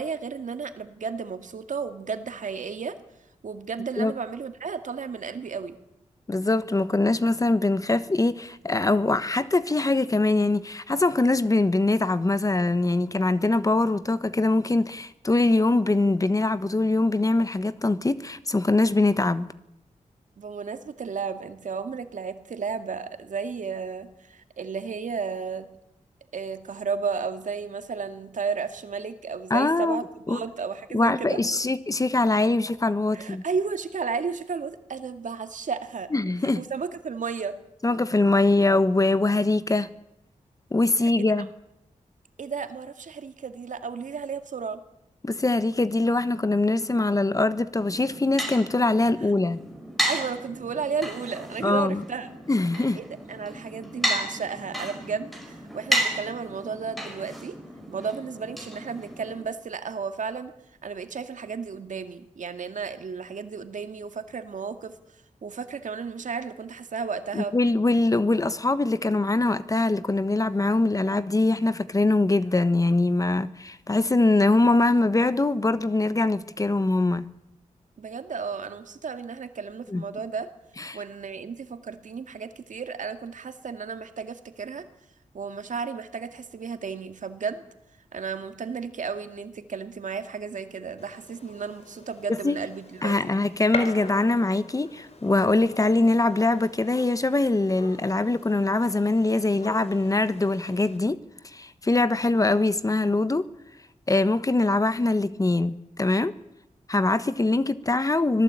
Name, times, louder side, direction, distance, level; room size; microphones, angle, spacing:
voice 1, 0.0-3.0 3.4-5.8 20.4-25.7 26.3-31.4 33.1-36.1 36.6-37.5 41.2-41.3 42.4-44.8 50.1-52.3 52.9-57.6 57.9-60.5 60.8-64.9 65.4-67.6 78.0-80.5 80.9-84.9 85.3-87.6 88.1-93.3, right 5 dB, 75° right, 2.2 m, -33 dB
voice 2, 6.3-19.5 29.5-30.4 30.9-33.4 36.1-36.6 37.8-39.9 40.7-41.5 45.2-49.6 51.6-52.0 52.5-53.0 67.3-77.2 79.9-80.0 80.8-81.0 92.4-92.6 93.0-101.2 101.5-103.5 104.1-106.3 106.9-108.4, left 2 dB, 25° left, 1.1 m, -23 dB
sound 1, 47.8-59.4, equal, ahead, 5.5 m, -33 dB
Gunshot gunfire, 91.0-101.0, left 3 dB, 50° left, 3.9 m, -41 dB
25.0 x 18.0 x 8.8 m
wide cardioid pair, 105°, 13 cm